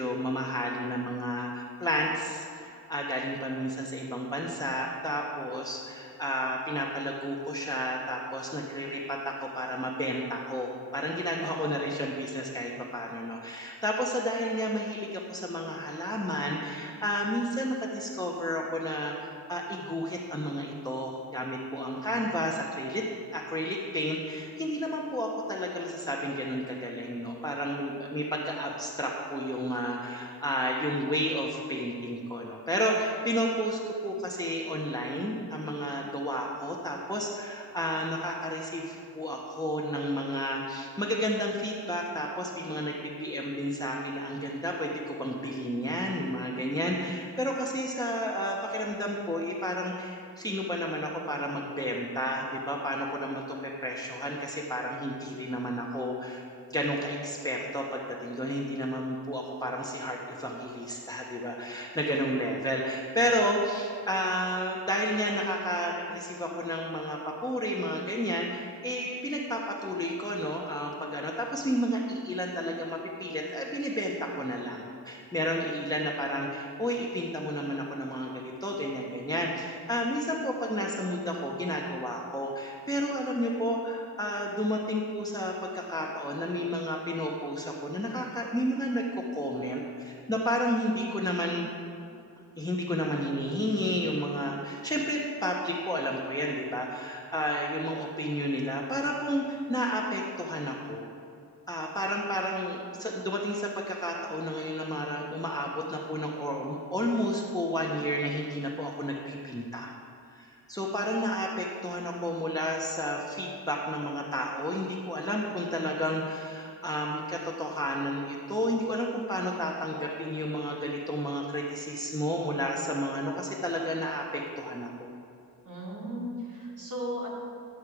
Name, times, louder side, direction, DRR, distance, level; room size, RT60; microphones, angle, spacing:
voice 1, 0.0-23.0 23.3-56.4 56.7-91.7 92.6-101.1 101.7-109.9 110.3-125.1, equal, 10° left, -1 dB, 1.2 m, -32 dB
voice 2, 125.6-127.3, equal, 50° right, -4 dB, 2.9 m, -36 dB
11.5 x 8.6 x 4.8 m, 2.5 s
wide cardioid pair, 85°, 39 cm